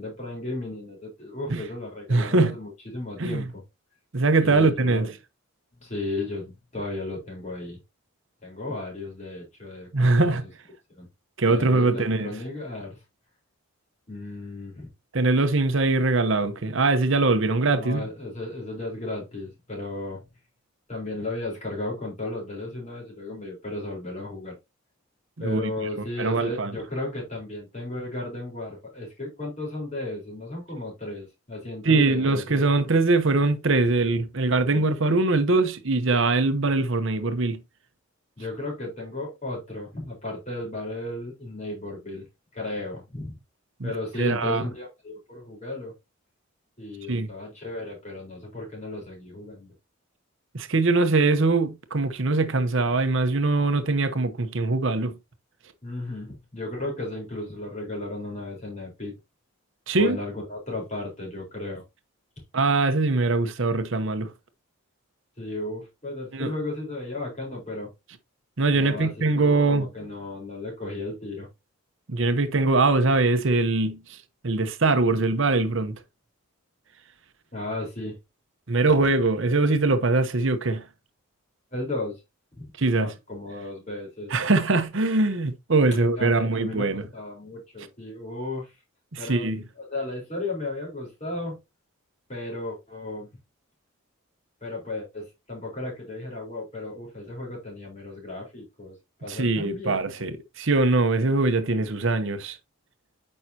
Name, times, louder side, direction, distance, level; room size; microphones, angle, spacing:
voice 1, 0.0-3.6 4.4-5.1 5.8-7.8 8.4-10.5 10.9-11.1 11.4-13.0 14.1-14.9 17.7-20.2 20.9-24.6 25.4-32.9 38.4-42.3 42.5-43.4 43.8-45.9 46.8-49.7 55.8-59.1 59.9-61.8 65.4-67.9 68.7-71.5 77.5-78.2 78.9-79.0 81.7-82.2 82.6-82.7 83.0-84.3 85.9-88.7 89.2-89.5 89.8-91.5 92.3-93.3 94.6-100.2, left 2 dB, 30° left, 4.0 m, -35 dB
voice 2, 2.1-2.6 3.2-3.4 4.1-5.1 9.9-10.5 11.4-12.3 15.1-18.1 25.4-25.6 26.2-26.7 31.8-37.6 43.8-43.9 44.2-44.6 47.1-47.3 50.5-55.2 59.9-60.2 62.5-64.3 66.3-66.5 68.6-69.9 72.1-74.2 74.4-76.0 78.7-80.8 82.8-83.1 84.3-87.0 89.1-89.6 99.3-102.6, right 3 dB, 60° right, 0.9 m, -22 dB
9.0 x 5.5 x 2.8 m
head